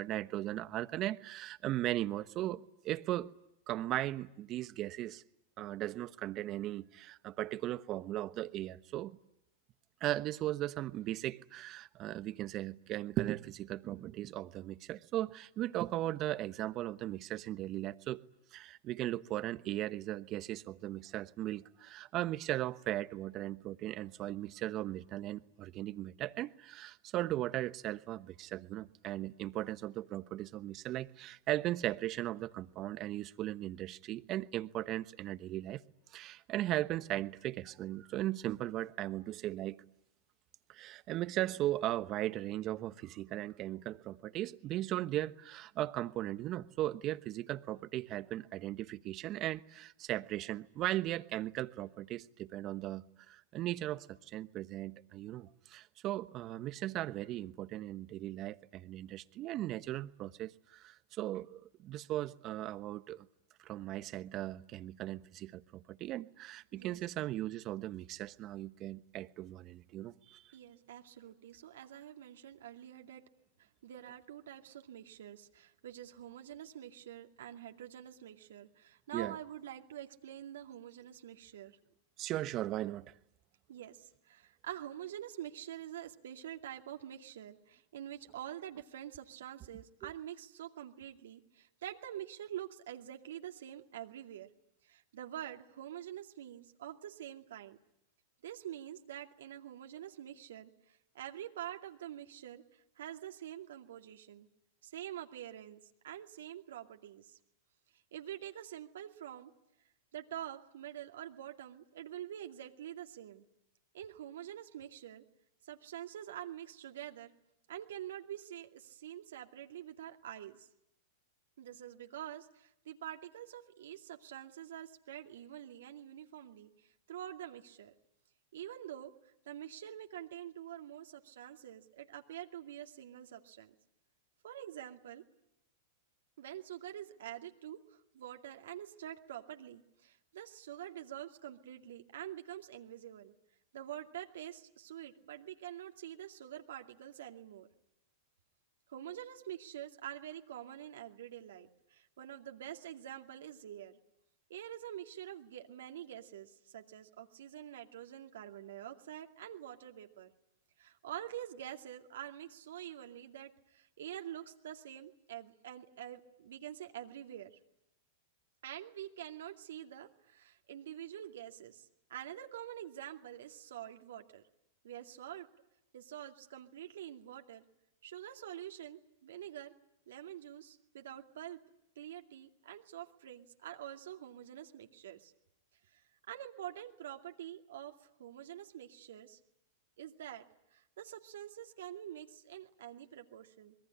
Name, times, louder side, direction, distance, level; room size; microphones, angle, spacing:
voice 1, 0.0-3.3 3.7-5.2 5.6-9.2 10.0-18.2 18.5-35.8 36.1-39.8 40.7-63.3 63.6-70.5 79.1-79.4 82.2-83.1, right 14 dB, 40° right, 1.1 m, -37 dB
voice 2, 70.5-73.2 73.6-81.8 83.7-94.5 94.8-97.8 98.4-104.5 104.8-107.4 108.1-109.5 110.1-113.4 113.9-115.2 115.6-117.3 117.7-120.7 121.6-127.9 128.5-133.7 134.4-135.2 136.4-143.3 143.7-147.7 148.9-154.0 154.5-160.3 160.8-167.5 168.6-174.4 174.8-175.5 175.9-177.6 178.0-179.7 180.1-181.6 182.0-185.3 185.9-189.4 190.0-190.4 190.7-193.7, right 11 dB, 75° right, 2.3 m, -46 dB
26.0 x 22.0 x 9.8 m
hypercardioid pair, 105°, 0 cm